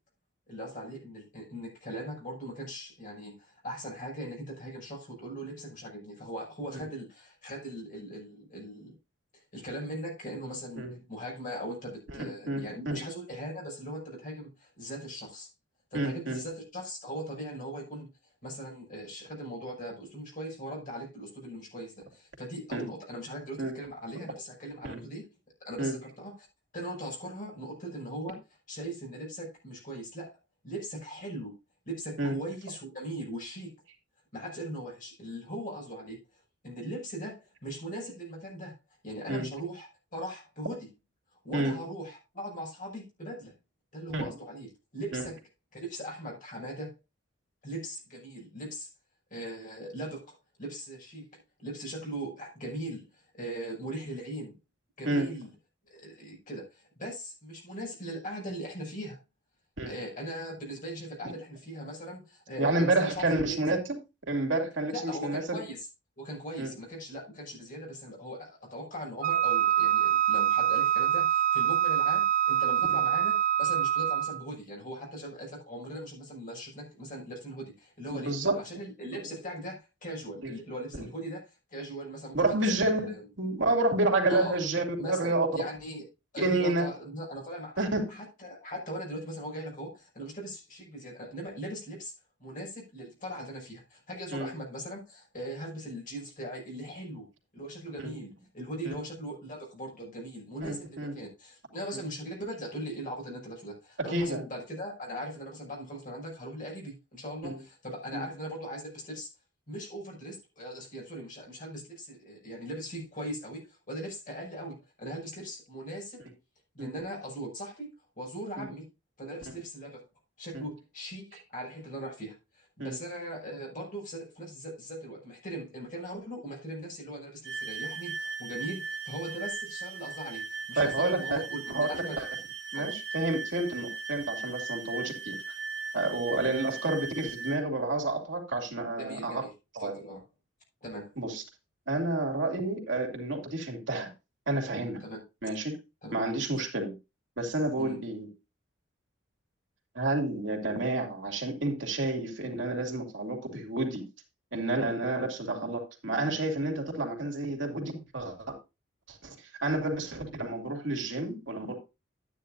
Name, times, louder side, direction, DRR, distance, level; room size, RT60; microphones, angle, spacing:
voice 1, 0.5-8.9 9.5-15.5 15.9-18.1 18.4-25.2 25.6-26.3 26.7-28.4 28.7-30.3 30.6-31.5 31.9-33.7 34.3-36.2 36.6-38.7 39.0-40.9 41.4-43.5 43.9-45.3 45.7-46.9 47.6-48.9 49.3-54.6 55.0-55.5 55.9-59.2 59.8-63.6 64.9-65.9 66.2-81.5 81.7-83.3 84.3-84.6 85.0-86.0 86.3-92.1 92.4-97.3 97.5-109.3 109.7-116.2 116.7-117.9 118.2-118.9 119.2-120.0 120.4-132.2 132.7-132.9 136.3-136.4 139.0-139.5 139.8-140.2 140.8-141.1 145.0-145.2 146.0-146.1 147.8-148.0, right 1 dB, 45° left, -1 dB, 6.0 m, -40 dB
voice 2, 12.1-13.0 15.9-16.4 22.7-22.8 23.6-23.7 24.8-25.0 25.8-26.0 32.2-32.4 39.3-39.5 41.5-41.8 44.1-44.3 45.1-45.3 55.0-55.3 59.8-59.9 61.2-61.4 62.6-63.8 64.3-65.6 66.6-66.7 72.9-73.0 78.1-78.6 79.1-79.2 80.4-80.5 82.3-85.5 86.4-86.9 87.8-88.1 94.3-94.5 98.0-98.1 98.8-99.0 100.6-101.2 101.9-102.0 104.1-104.4 107.4-107.6 108.1-108.2 116.8-116.9 118.6-118.7 120.5-120.6 122.8-123.0 130.8-131.4 131.7-132.3 132.7-135.4 135.9-139.4 139.8-139.9 141.2-141.4 141.9-144.1 144.5-145.0 145.4-145.7 146.1-146.9 147.4-148.3 149.9-154.1 154.5-158.4 159.1-159.4 159.6-161.7, right 2 dB, 70° right, 3 dB, 2.7 m, -30 dB
Wind instrument woodwind instrument, 69.2-74.4, right 10 dB, 40° right, 0.4 m, -25 dB
sound 1, 127.4-137.6, right 4 dB, 10° right, 5.1 m, -38 dB
11.5 x 10.0 x 2.7 m, 0.26 s
head